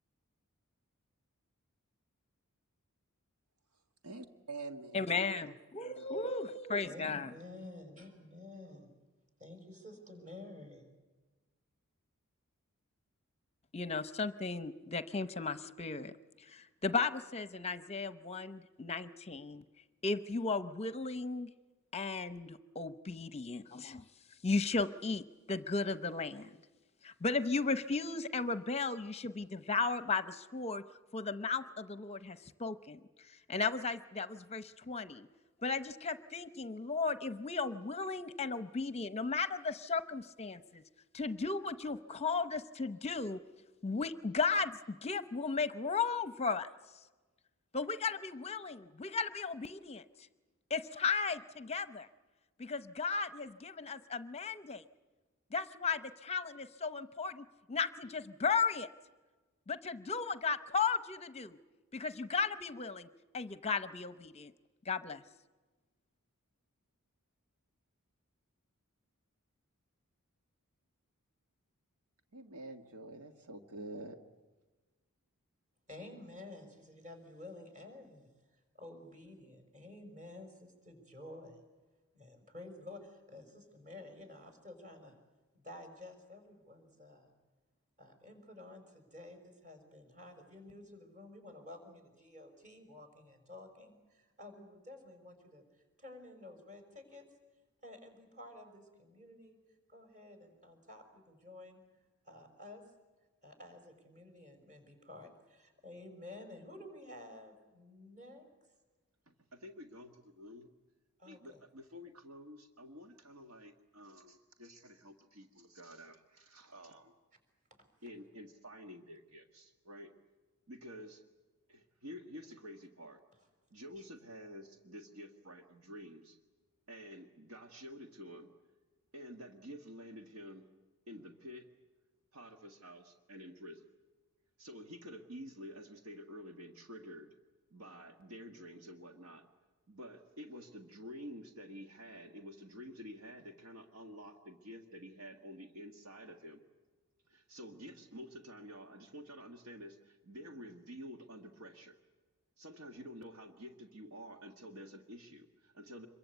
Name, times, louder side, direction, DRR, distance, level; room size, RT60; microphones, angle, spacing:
voice 1, 4.0-5.0 5.5-5.6 5.8-6.3 72.3-74.2, right 3 dB, 85° right, 5 dB, 1.7 m, -46 dB
voice 2, 4.9-7.3 13.7-16.1 16.5-19.6 20.0-21.5 21.9-24.0 24.4-26.5 27.0-30.8 31.1-35.3 35.6-40.8 41.1-43.4 43.8-46.7 47.7-50.0 50.7-52.1 52.6-54.8 55.5-58.9 59.7-61.6 61.9-63.1 63.3-64.5 64.9-65.2, left 4 dB, 30° left, 12 dB, 0.7 m, -35 dB
voice 3, 6.8-8.9 9.4-10.9 75.9-78.3 78.7-81.6 82.1-85.1 85.6-87.3 88.0-95.6 96.0-97.3 97.8-99.6 99.9-101.8 102.3-102.8 103.4-108.5 111.2-111.6 117.7-117.8 124.0-124.1, left 2 dB, 35° right, 5 dB, 5.7 m, -52 dB
voice 4, 109.3-110.7 111.2-117.1 118.0-120.1 120.7-121.2 121.7-123.2 123.7-126.4 126.9-128.5 129.1-130.7 131.1-131.6 132.3-133.9 134.6-137.3 137.7-139.4 139.9-146.6 147.3-152.0 152.6-156.1, equal, 70° right, 4 dB, 1.7 m, -50 dB
26.0 x 23.0 x 8.3 m, 1.3 s
head